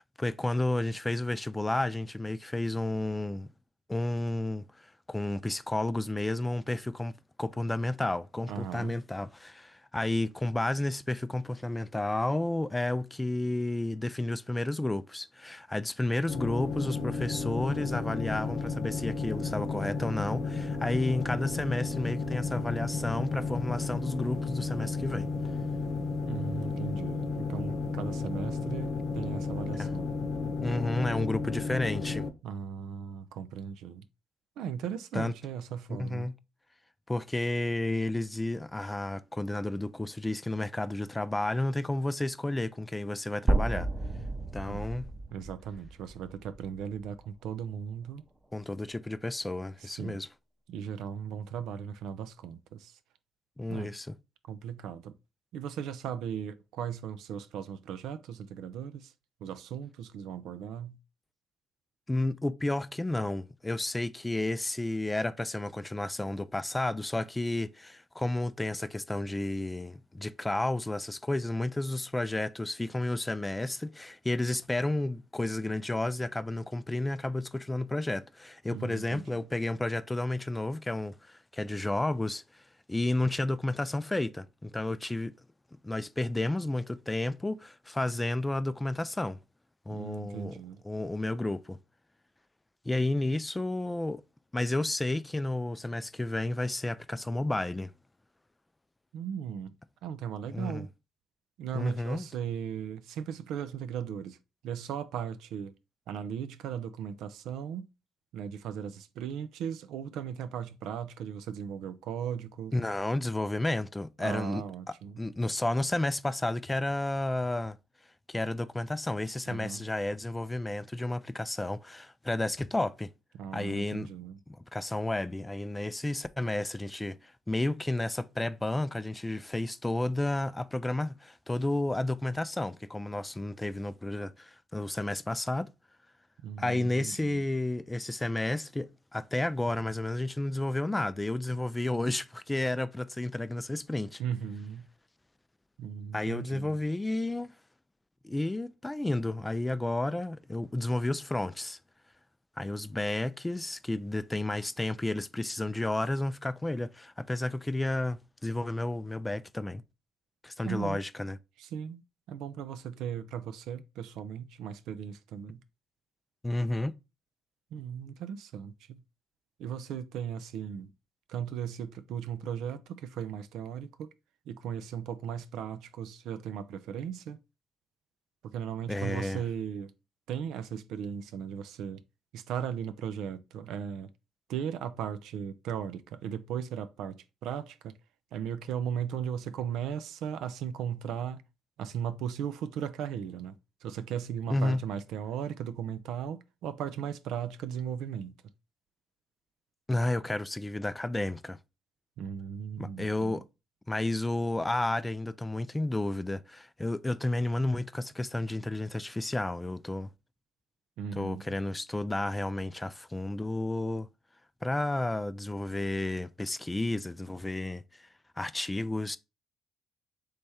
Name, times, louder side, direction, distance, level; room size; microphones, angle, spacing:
voice 1, 0.0-3.5 3.9-7.1 7.4-25.3 29.7-29.9 30.6-32.3 35.1-35.3 36.0-36.3 37.1-43.9 44.5-45.1 48.5-50.3 53.6-54.1 62.1-82.6 82.9-85.3 85.8-89.4 89.9-90.6 90.8-91.8 92.9-94.2 94.5-97.9 100.5-100.8 101.7-102.3 112.7-114.6 115.2-117.8 118.3-123.1 123.5-124.1 124.5-135.7 136.6-144.2 146.1-147.5 148.2-151.8 152.6-159.8 160.4-161.4 166.4-166.9 178.9-179.4 194.5-194.8 199.9-201.6 202.8-203.4 203.9-210.1 211.2-214.1 214.6-217.8 218.4-219.2, left 2 dB, 15° left, 0.3 m, -31 dB
voice 2, 8.5-9.0 26.2-30.1 32.4-34.1 34.6-36.3 44.7-44.8 45.3-48.2 49.8-50.2 50.7-53.0 53.7-53.9 54.5-55.1 55.5-59.1 59.4-61.0 78.7-79.3 89.9-90.8 99.1-99.7 100.0-100.9 101.6-104.4 104.6-105.7 106.1-107.9 108.3-112.8 114.2-115.2 119.5-119.9 123.3-124.4 136.4-137.4 144.2-144.9 145.8-146.8 160.6-161.0 161.6-162.0 162.3-165.6 167.7-169.0 169.6-170.9 171.3-174.1 174.5-177.4 178.4-179.9 180.3-182.0 182.3-184.1 184.5-187.9 188.3-191.4 191.8-193.6 193.8-198.3 202.2-203.4 211.0-211.4, right 8 dB, 85° right, 0.4 m, -37 dB
sound 1, 16.3-32.3, left 4 dB, 75° left, 0.7 m, -33 dB
sound 2, 43.5-47.4, right 2 dB, 25° right, 0.7 m, -32 dB
3.4 x 3.2 x 4.1 m
cardioid pair, 90°, 0 cm